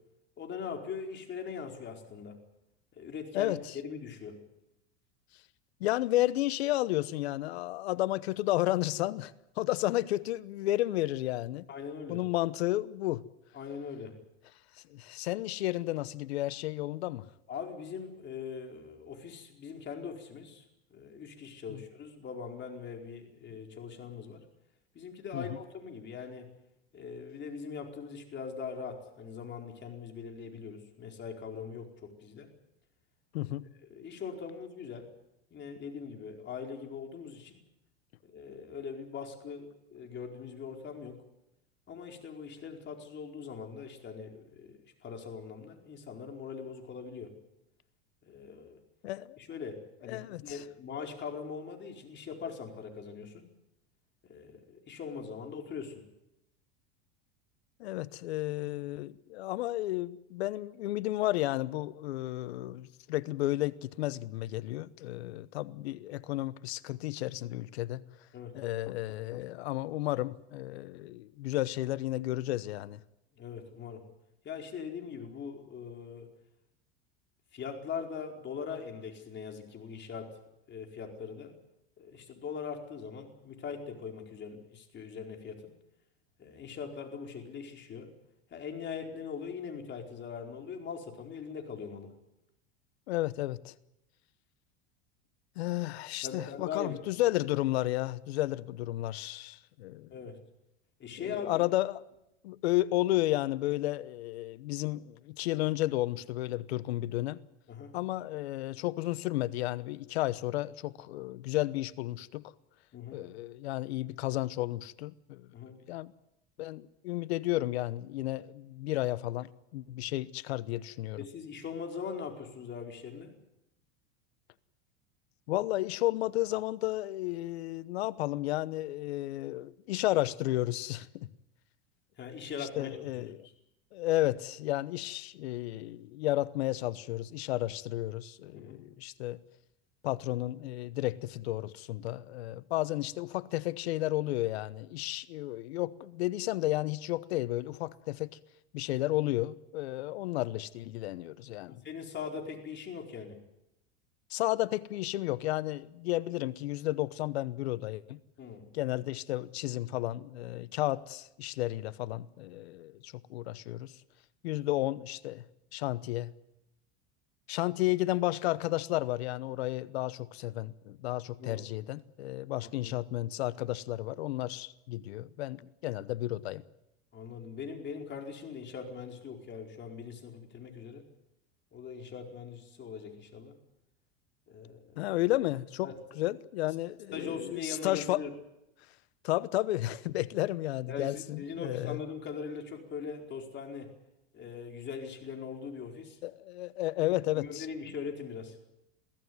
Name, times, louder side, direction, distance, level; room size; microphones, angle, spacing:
voice 1, 0.4-2.4 2.9-4.4 11.7-12.2 13.5-14.2 17.5-20.6 20.9-24.4 24.9-26.5 26.9-32.5 33.9-35.1 35.5-37.6 38.2-41.2 41.9-47.3 48.2-48.8 49.4-53.5 54.3-56.0 68.3-68.5 73.3-74.0 74.4-76.3 77.5-80.3 80.7-81.5 82.0-85.7 86.4-88.1 88.5-92.1 96.2-96.9 100.1-100.4 101.0-101.6 107.7-108.0 112.9-113.3 115.5-115.8 121.2-123.4 132.2-133.5 138.5-138.8 151.7-153.4 158.4-158.7 171.4-171.7 172.7-172.9 177.1-181.0 181.7-183.6 184.5-185.1 185.8-186.0 186.2-186.4 187.1-188.3 190.9-193.9 194.3-196.2 197.3-198.6, left 6 dB, 35° left, 4.6 m, -41 dB
voice 2, 5.8-11.7 12.1-13.2 14.9-17.3 21.7-21.8 25.3-25.6 33.3-33.7 49.0-49.4 50.1-50.6 57.8-68.0 68.5-73.0 93.1-93.7 95.6-100.1 101.2-102.0 102.4-107.4 107.9-112.4 113.1-115.5 115.9-116.1 116.6-121.2 125.5-131.3 132.6-133.5 133.9-139.4 140.0-148.3 148.7-151.8 154.3-158.2 158.7-163.9 164.4-165.4 165.7-166.3 167.5-176.6 185.0-185.9 186.2-188.2 189.2-192.0 196.2-197.7, left 17 dB, 75° left, 1.0 m, -32 dB
22.5 x 15.5 x 9.5 m
hypercardioid pair, 105°, 32 cm